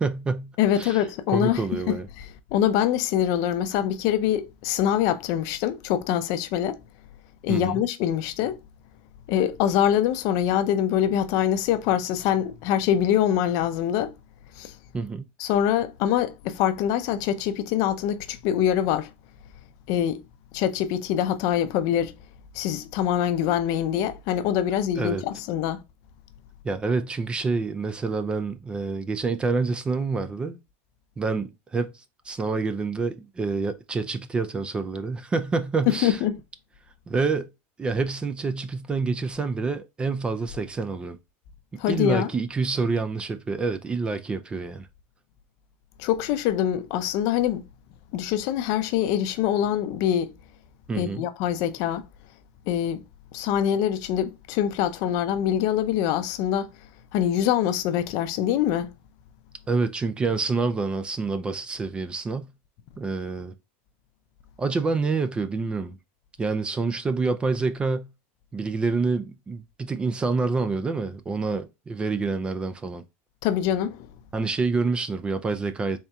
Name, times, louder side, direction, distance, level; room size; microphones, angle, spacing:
voice 1, 0.0-1.0 1.3-2.1 7.5-7.8 14.9-15.2 25.0-25.2 26.6-30.6 31.2-36.2 37.1-37.5 37.8-41.2 41.9-44.9 50.9-51.2 59.7-62.5 63.0-63.5 64.6-66.0 66.4-68.1 68.5-73.0 74.3-76.0, right 4 dB, 15° right, 0.3 m, -27 dB
voice 2, 0.6-6.8 7.4-8.6 9.3-14.1 14.6-14.7 15.4-19.1 19.9-20.2 20.5-22.1 22.5-25.8 35.9-36.4 41.8-42.3 46.0-47.6 48.1-50.3 50.9-52.0 52.7-53.0 53.3-56.7 57.1-58.9 73.4-74.1, left 10 dB, 50° left, 0.5 m, -24 dB
4.2 x 3.6 x 2.3 m
supercardioid pair, 155°, 7 cm